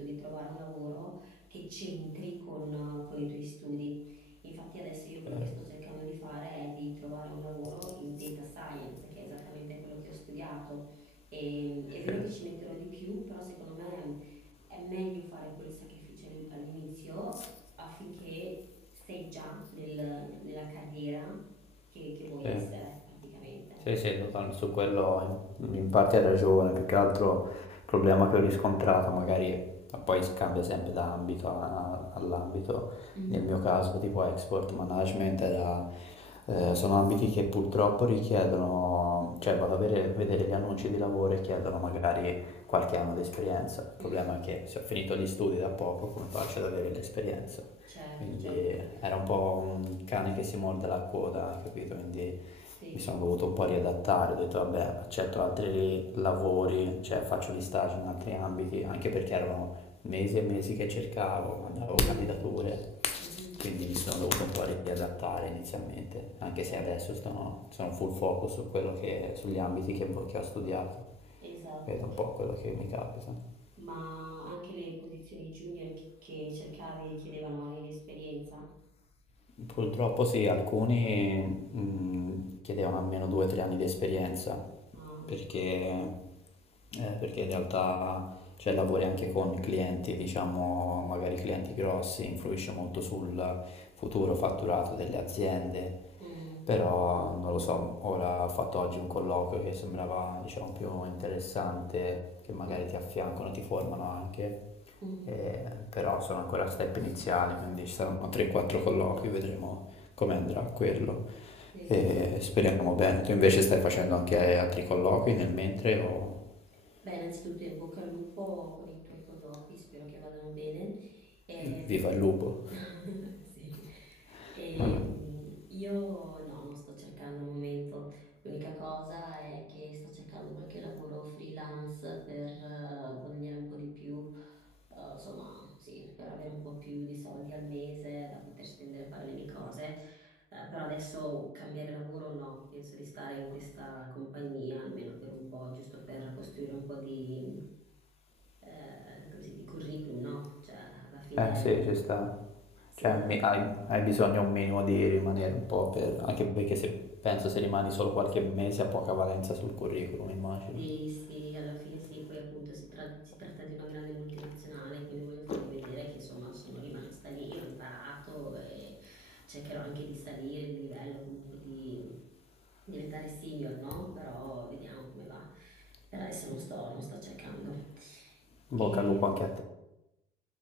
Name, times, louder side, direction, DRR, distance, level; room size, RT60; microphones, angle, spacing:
voice 1, 0.0-17.5 17.8-18.6 19.0-21.4 21.9-23.9 33.1-33.5 44.0-44.4 47.9-49.1 52.7-53.1 61.9-62.4 63.3-63.5 66.6-66.9 71.4-72.2 73.8-78.7 84.9-85.5 96.2-96.7 102.7-102.9 105.0-105.3 111.7-112.0 117.0-122.2 122.7-147.6 148.6-151.9 153.0-153.3 160.7-172.2 172.9-178.4 178.8-179.3, right 1 dB, 60° right, -2 dB, 1.1 m, -42 dB
voice 2, 23.9-29.6 29.9-47.7 48.2-59.7 60.0-70.9 71.9-73.4 79.6-84.6 85.3-86.1 86.9-88.2 88.6-95.9 96.7-102.2 102.5-104.5 105.3-109.8 110.2-116.3 121.6-122.6 124.3-125.0 151.4-152.3 153.0-156.9 157.2-160.8 165.5-165.6 178.7-179.6, left 3 dB, 35° left, 5 dB, 0.5 m, -31 dB
3.2 x 2.7 x 2.9 m, 0.87 s
cardioid pair, 110°, 17 cm